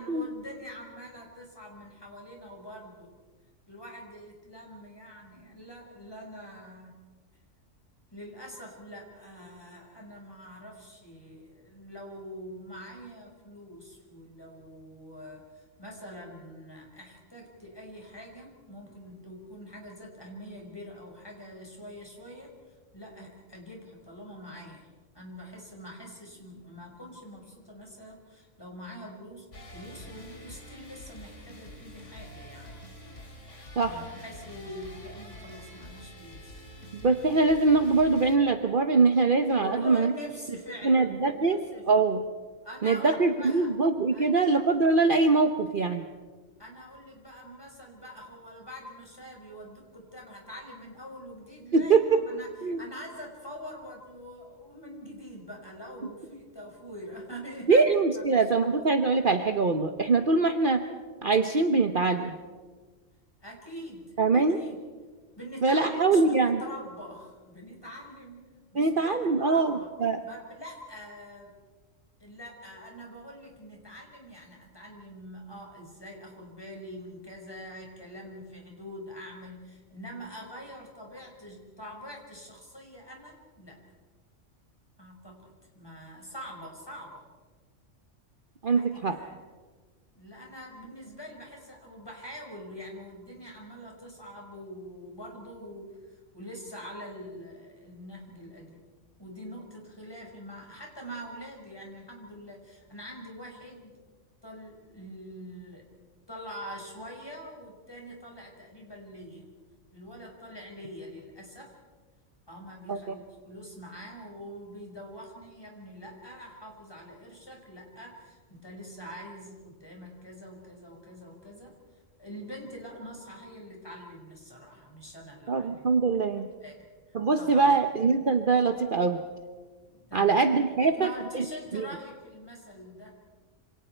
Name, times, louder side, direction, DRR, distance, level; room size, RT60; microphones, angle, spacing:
voice 1, 0.0-3.1 3.7-7.0 8.1-29.5 29.7-32.8 33.8-36.6 39.6-42.0 42.6-43.7 44.1-44.5 46.6-58.7 63.4-64.8 65.4-68.5 68.7-69.9 70.2-71.6 72.2-83.8 85.0-87.3 88.6-89.4 90.2-98.8 99.2-104.0 104.4-105.9 106.3-109.5 109.9-111.8 112.5-125.8 126.6-126.8 127.4-127.8 129.8-130.5 130.8-133.3, equal, 20° left, 0 dB, 5.4 m, -44 dB
Sad Metal Solo, 29.5-38.4, equal, 65° left, 3.2 m, -46 dB
voice 2, 37.0-40.1 40.8-42.2 42.8-46.1 51.7-52.0 52.6-52.8 57.7-60.8 61.2-62.4 64.2-64.6 65.6-66.6 68.7-70.2 88.6-89.2 112.9-113.0 125.5-126.5 127.1-129.2 130.1-131.4 131.7-131.9, right 4 dB, 45° right, 6 dB, 1.1 m, -23 dB
27.5 x 26.5 x 4.5 m, 1.4 s
omnidirectional pair, 1.3 m